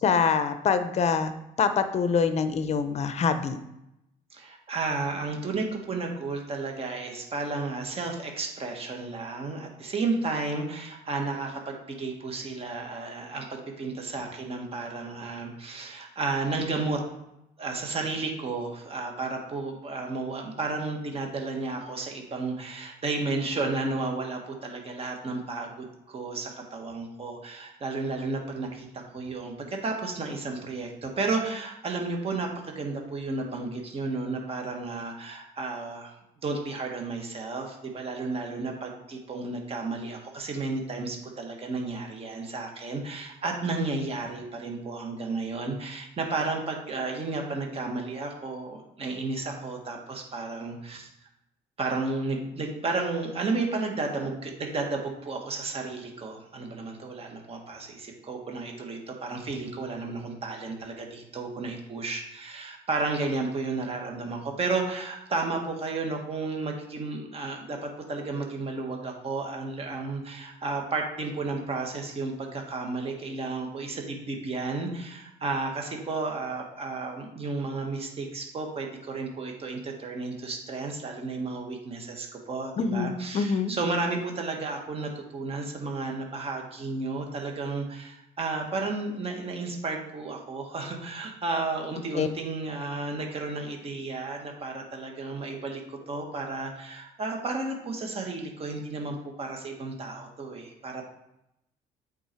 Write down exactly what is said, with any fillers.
sa pagpapatuloy ng iyong, ah, hobby? Ah, ang tunay ko po na goal talaga is parang, ah, self-expression lang. At the same time, ah, nakakapagbigay po sila, ah, ang pagpipinta sa'kin ng parang, um, ah, ng gamot, ah, sa sarili ko, ah, para po, ah, mawa parang dinadala niya ako sa ibang dimension na nawawala po talaga lahat ng pagod ko sa katawan ko. Lalong-lalo na 'pag nakita ko yung pagkatapos ng isang proyekto. Pero alam niyo po napakaganda po yung nabanggit niyo 'no, na parang, ah, ah, don't be hard on myself, 'di ba? Lalong-lalo na 'pag tipong nagkamali ako kasi many times po talaga nangyari 'yan sa akin at nangyayari pa rin po hanggang ngayon na parang 'pag, ah, yun nga 'pag nagkamali ako, naiinis ako tapos parang parang nag nag parang alam mo yung parang nagdadamog nagdadabog po ako sa sarili ko. Ano ba naman 'to, wala na pumapasok sa isip ko, 'wag ko nang ituloy 'to, parang feeling ko wala naman akong talent talaga dito, 'wag ko na i-push. Parang ganyan po yung nararamdaman ko. Pero tama po kayo 'no, kung magiging, ah, dapat po talagang maging maluwag ako ang ang, ah, part din po ng process yung pagkakamali kailangan ko isadibdib 'yan. Ah, kasi po, ah, um, yung mga mistakes po puwede ko rin po ito into-turn into strengths lalo na yung mga weaknesses ko po, 'di ba? Mhm, mhm. So, marami po talaga akong natutunan sa mga nabahagi niyo. Talagang, ah, parang na na-inspired po ako. Ah, Okey. unti-unting, ah, nagkaroon ng ideya na para talagang maibalik ko 'to para, ah, para lang po sa sarili ko, hindi naman po para sa ibang tao 'to, eh, para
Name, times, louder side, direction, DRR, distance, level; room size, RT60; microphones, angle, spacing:
voice 1, 0.0-1.3 1.6-3.6 82.8-83.7 92.1-92.3, left 6 dB, 40° left, 10 dB, 0.7 m, -25 dB
voice 2, 4.3-17.0 17.6-28.9 29.1-36.1 36.4-51.1 51.8-101.0, right 3 dB, 35° right, 2 dB, 1.5 m, -32 dB
8.3 x 4.0 x 4.5 m, 0.85 s
cardioid pair, 110°, 17 cm